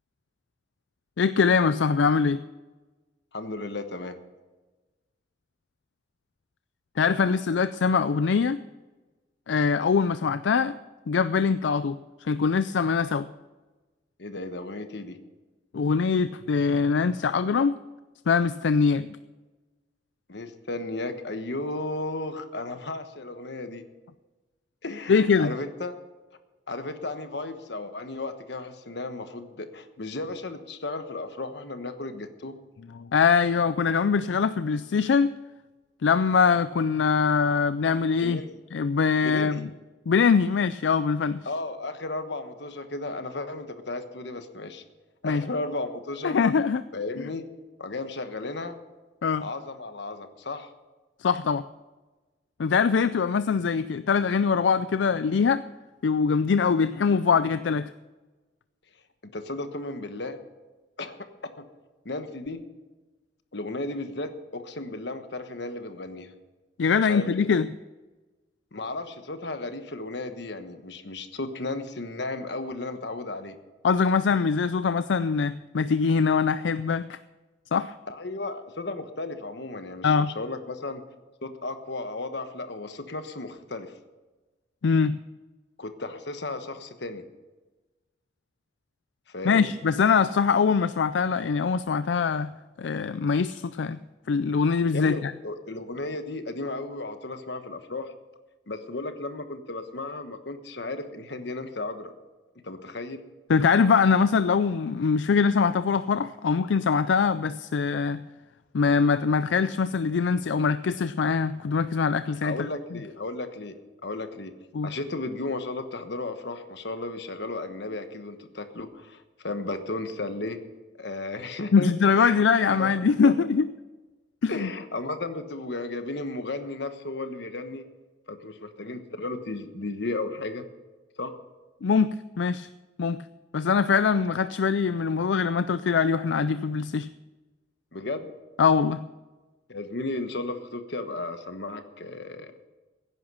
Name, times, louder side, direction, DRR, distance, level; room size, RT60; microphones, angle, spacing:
voice 1, 1.2-2.4 7.0-8.6 9.5-10.8 11.1-13.3 15.7-17.8 18.3-19.1 25.1-25.5 33.0-35.3 36.0-38.4 38.7-39.7 40.1-41.4 45.2-45.4 46.2-46.8 49.2-49.5 51.2-51.6 52.6-55.6 56.0-57.9 66.8-67.7 73.8-77.2 77.7-77.9 80.0-80.3 84.8-85.2 89.4-92.5 92.8-94.0 94.3-95.3 103.5-108.2 108.7-113.0 114.7-114.9 121.7-123.7 124.4-124.7 131.8-132.7 133.0-133.2 133.5-137.1 138.6-139.0, left 5 dB, 85° left, 14 dB, 0.4 m, -23 dB
voice 2, 3.3-4.2 14.2-15.2 20.3-23.8 24.8-25.9 26.7-32.6 38.2-38.6 39.2-39.7 41.4-44.8 45.2-46.4 46.9-47.4 47.8-48.8 49.4-50.7 59.3-60.4 61.0-61.6 62.0-62.6 63.5-66.3 67.0-67.5 68.7-73.6 78.1-81.0 81.4-83.9 85.8-87.2 89.3-89.7 94.9-98.1 98.7-102.1 102.6-103.2 112.4-113.8 114.0-114.5 114.8-120.6 121.0-121.9 122.2-122.4 122.8-122.9 123.2-123.3 124.5-127.8 128.3-130.7 131.2-131.3 137.9-138.3 139.7-142.5, left 2 dB, 70° left, 8 dB, 1.3 m, -34 dB
16.5 x 10.0 x 5.6 m, 1.2 s
head